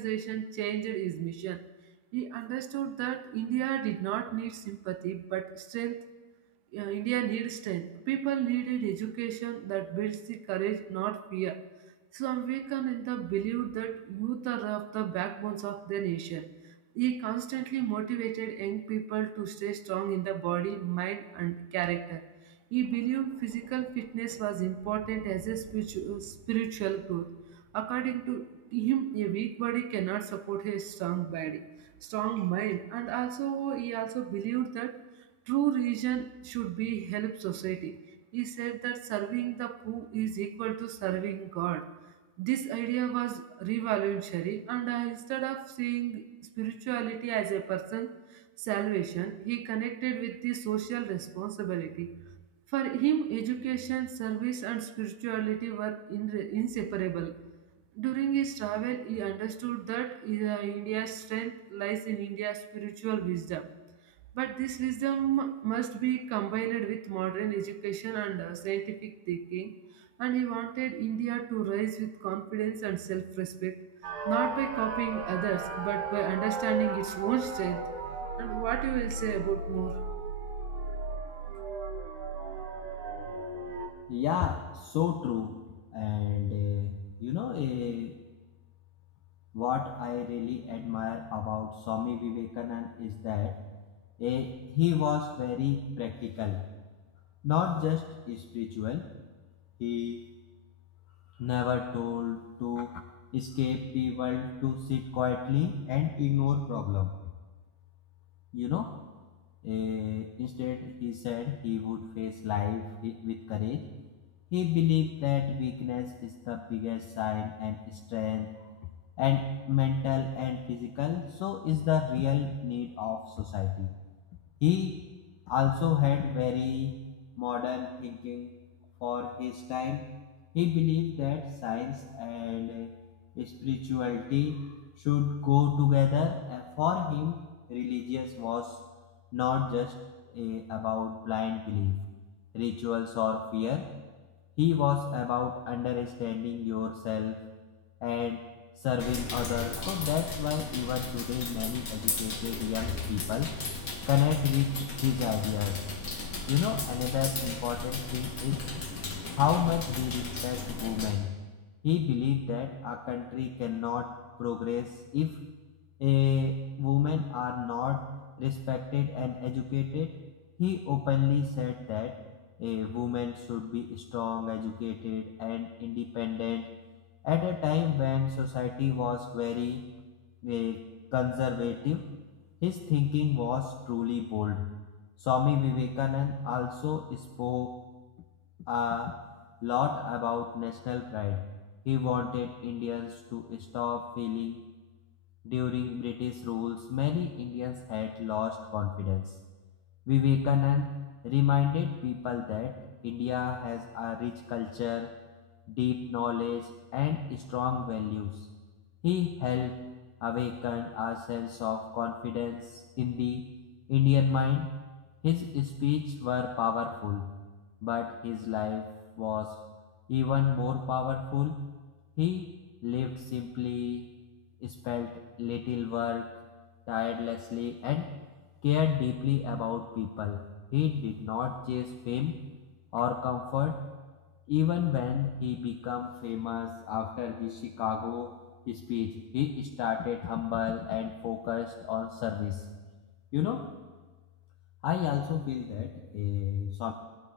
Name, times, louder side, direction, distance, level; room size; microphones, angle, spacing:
voice 1, 0.0-1.7 2.1-6.0 6.7-11.7 12.1-16.5 17.0-22.3 22.7-27.3 27.7-31.7 32.0-35.0 35.5-38.0 38.3-42.0 42.4-46.3 46.6-52.2 52.7-57.4 58.0-63.7 64.4-69.8 70.2-73.9 74.3-77.9 78.4-80.0, right 12 dB, 85° right, 2.6 m, -32 dB
Thunder, 22.7-29.1 30.1-30.3, equal, 35° left, 2.3 m, -54 dB
sound 1, 74.0-83.9, right 3 dB, 60° right, 2.5 m, -35 dB
voice 2, 84.1-85.6 85.9-88.2 89.5-93.6 94.2-96.6 97.4-99.0 99.8-100.2 101.4-103.0 103.3-107.1 108.5-109.0 109.6-113.8 114.5-118.5 119.2-123.9 124.6-125.0 125.5-127.0 127.4-128.5 129.0-130.1 130.6-132.9 133.4-137.4 137.7-138.8 139.3-140.0 140.3-142.0 142.5-143.9 144.6-147.4 148.0-148.4 148.8-153.5 154.1-155.9 156.5-158.6 159.3-161.3 161.8-165.4 166.0-168.1 168.4-170.1 170.6-172.2 172.6-176.7 177.2-179.8 180.4-180.8 181.1-182.1 182.6-184.7 185.2-187.8 188.7-189.2 189.6-191.4 191.9-194.7 195.5-199.3 200.1-200.9 201.2-202.8 203.0-205.1 205.7-208.5 209.0-209.8 210.2-213.5 213.9-214.7 215.2-217.3 217.8-218.9 219.2-219.6 220.1-221.6 222.2-222.6 222.8-224.1 224.6-226.3 226.9-228.1 228.6-230.4 230.7-232.4 232.9-233.8 234.5-238.4 238.7-242.6 243.3-243.7 244.8-246.9, left 10 dB, 85° left, 1.9 m, -30 dB
sound 2, 149.0-161.1, left 3 dB, 55° left, 0.9 m, -36 dB
21.0 x 12.5 x 3.6 m
omnidirectional pair, 4.6 m